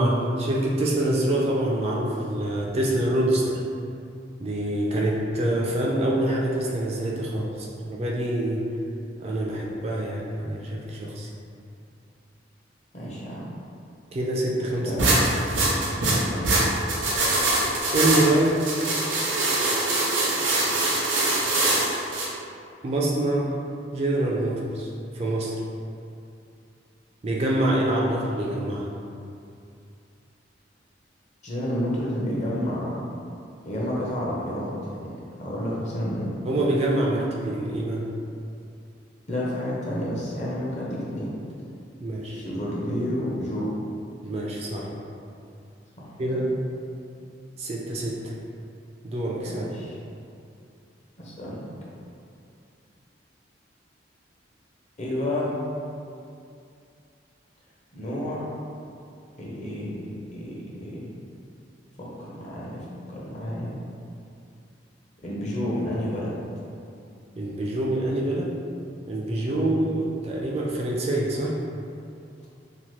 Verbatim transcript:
شركة تسلا النسرية طبعا معروفة، التسلا رودستر دي كانت آه، فاهم أول حاجة تسلا نزلتها خالص. العربية دي أنا بحبها يعني بشكل شخصي. ماشي يا عم. كده ست خمسة ليك. قول لي بقى، مصنع جنرال موتورز في مصر بيجمع ايه العربيات اللي بيجمعها؟ جنرال موتورز بيجمع بيجمع قطع عربيات يعني. هقول لك مثلا. هو بيجمع ماركتين ايه بقى؟ لا، في حاجات تانية بس يعني ممكن اديك اتنين. ماشي. شيفورليه وبيجو. ماشي صح. صح. كده ستة ستة. دورك سأل. ماشي. اسألك. ايه بقى نوع الايه ايه ايه فكر معايا فكر معايا. البيجو من انهي بلد؟ البيجو من أي بلد؟ البيجو تقريبا فرنسية صح؟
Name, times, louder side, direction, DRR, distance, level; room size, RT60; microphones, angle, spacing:
voice 1, 0.0-3.6 4.4-8.6 9.2-11.3 14.1-14.9 17.9-18.6 22.8-23.6 23.9-24.9 25.1-25.5 27.2-28.9 36.5-38.1 42.0-42.4 44.2-44.9 46.2-46.5 47.6-48.3 49.0-49.7 67.4-68.5 69.1-71.6, right 1 dB, 35° right, -3 dB, 0.3 m, -25 dB
voice 2, 12.9-13.4 14.8-15.0 15.9-16.5 31.4-33.0 33.6-35.1 35.4-36.3 39.3-41.3 42.3-43.7 46.0-46.5 49.4-50.0 51.2-51.6 55.0-55.5 57.9-58.4 59.4-61.1 62.0-63.8 65.2-66.3 69.5-69.7, equal, 40° left, -6 dB, 0.6 m, -30 dB
sound 1, 15.0-22.3, right 2 dB, 80° right, 0.6 m, -23 dB
2.8 x 2.2 x 3.1 m, 2.5 s
head